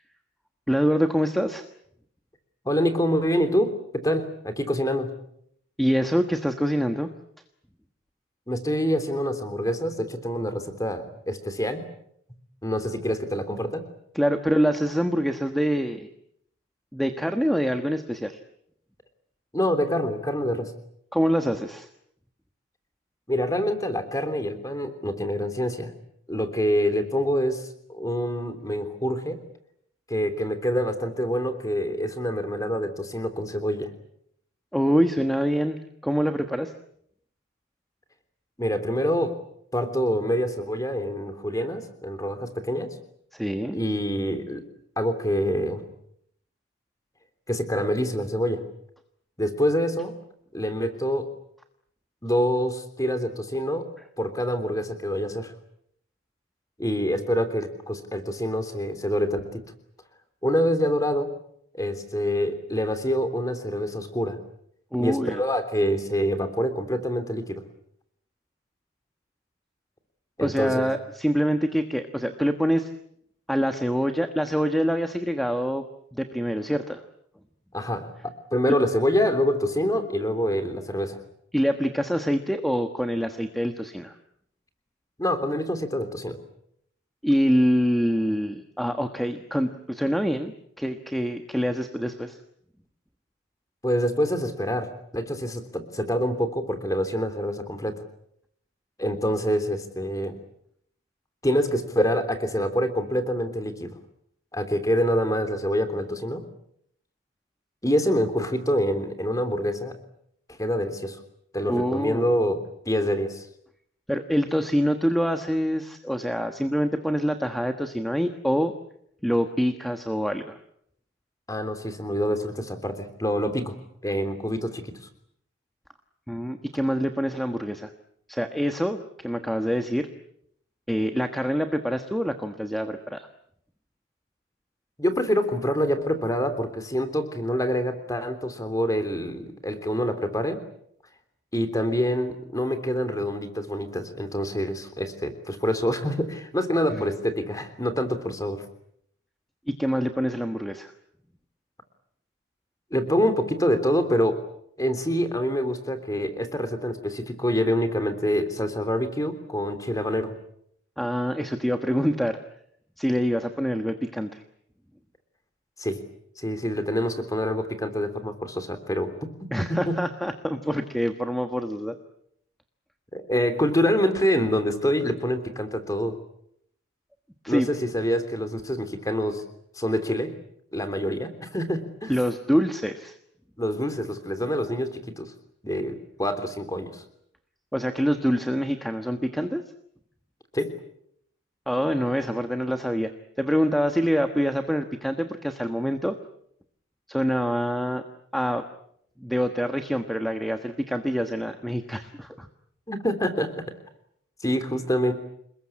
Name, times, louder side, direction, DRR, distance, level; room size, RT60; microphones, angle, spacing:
voice 1, 0.7-1.6 5.8-7.1 14.1-16.1 16.9-18.4 21.1-21.9 34.7-36.7 43.3-43.8 64.9-65.4 70.4-72.9 73.5-75.8 76.1-77.0 81.5-84.1 87.2-92.4 111.7-112.2 114.1-118.7 119.2-120.6 126.3-127.9 128.3-130.1 130.9-133.3 146.9-147.0 149.7-150.9 161.0-162.4 163.0-164.4 169.5-172.0 177.4-177.7 182.1-183.1 187.7-189.6 191.7-193.1 193.4-196.1 197.1-198.0 198.3-198.6 199.2-202.5, equal, ahead, 6 dB, 1.3 m, -25 dB
voice 2, 2.6-5.1 8.5-11.9 12.6-13.9 19.5-20.7 23.3-25.9 26.3-29.4 30.1-33.9 38.6-39.4 39.7-43.0 43.7-44.6 45.0-45.8 47.5-48.7 49.4-50.2 50.5-51.3 52.2-53.9 54.2-55.5 56.8-59.6 60.4-61.3 61.7-64.4 65.0-67.6 70.4-70.9 77.7-81.2 85.2-86.4 93.8-98.0 99.0-100.4 101.4-103.9 104.5-106.5 107.8-110.0 110.6-111.2 111.5-113.4 121.5-123.8 124.0-124.9 135.0-140.6 141.5-148.6 152.9-154.4 154.8-160.3 165.8-166.0 166.4-169.3 169.6-170.0 173.1-176.2 177.5-179.4 179.7-180.3 180.7-182.1 183.6-185.3 185.6-187.0 190.5-190.8 202.9-203.5 204.4-205.1, equal, 15° left, 9 dB, 3.3 m, -26 dB
29.0 x 21.0 x 8.7 m, 0.70 s
head